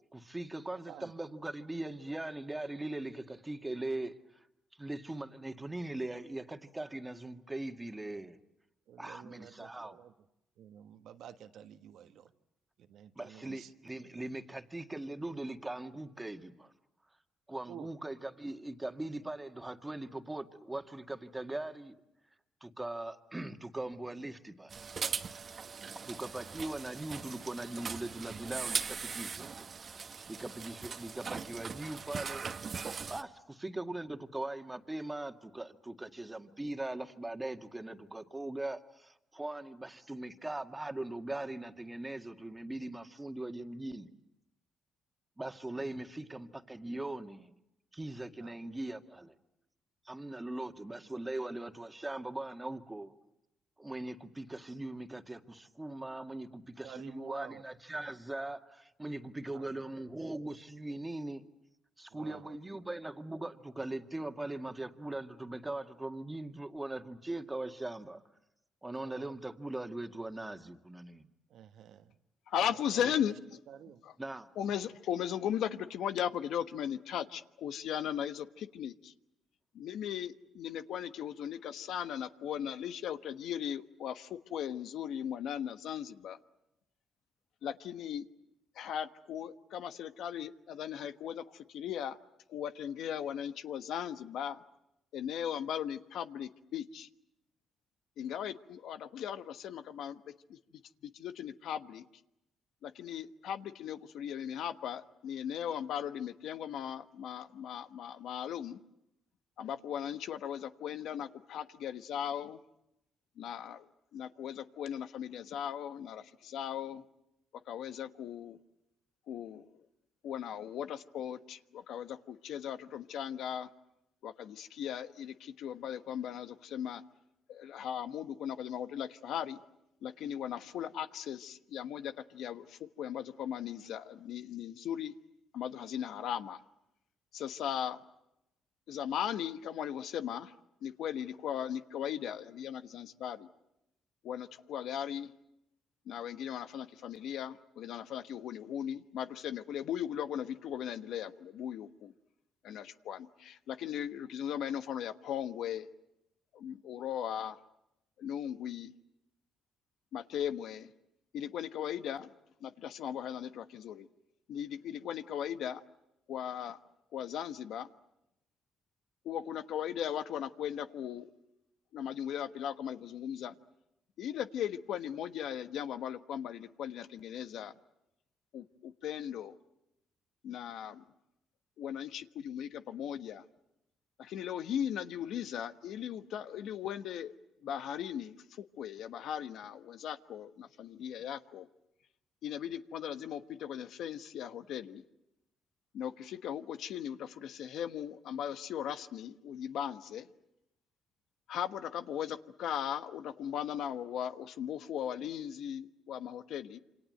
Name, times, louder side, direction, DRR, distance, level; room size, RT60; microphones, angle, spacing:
voice 1, 0.1-4.2 4.8-8.4 9.0-10.0 13.2-16.7 17.5-22.0 22.6-24.7 26.1-32.5 33.1-44.1 45.4-47.5 47.9-49.3 50.0-53.1 53.8-61.4 62.0-68.2 68.8-71.3 74.2-74.5, right 2 dB, 15° right, 7 dB, 2.0 m, -40 dB
voice 2, 0.7-1.1 8.9-10.1 10.6-12.3 12.8-14.4 17.7-17.9 46.3-46.4 48.4-48.6 56.8-57.6 59.5-59.9 62.1-62.9 69.0-69.6 71.5-72.2 72.7-73.3 73.7-74.0, right 10 dB, 75° right, 9 dB, 1.4 m, -52 dB
sound 1, 24.7-33.2, right 5 dB, 45° right, 1.3 m, -40 dB
voice 3, 72.5-73.3 74.0-74.1 74.6-79.1 79.7-86.4 87.6-88.3 88.7-92.2 92.5-94.6 95.1-97.1 98.2-100.2 100.5-100.6 101.0-102.0 102.8-108.8 109.6-112.6 113.4-117.0 117.7-118.6 119.3-119.8 120.2-123.7 124.2-127.0 127.5-129.6 130.0-135.1 135.5-136.6 137.3-138.0 138.9-140.5 140.8-143.5 144.2-145.3 146.1-152.1 152.6-155.9 156.5-157.6 158.2-158.9 160.1-160.9 161.3-162.3 162.6-164.1 164.5-165.8 166.3-166.8 167.1-167.9 169.2-171.3 171.9-173.6 174.2-177.7 178.5-179.6 180.4-181.0 181.8-183.4 184.2-187.3 187.6-191.7 192.4-195.0 195.9-200.3 201.5-206.8, left 9 dB, 80° left, 11 dB, 1.2 m, -38 dB
28.0 x 26.0 x 7.8 m, 0.86 s
cardioid pair, 90°, 0 cm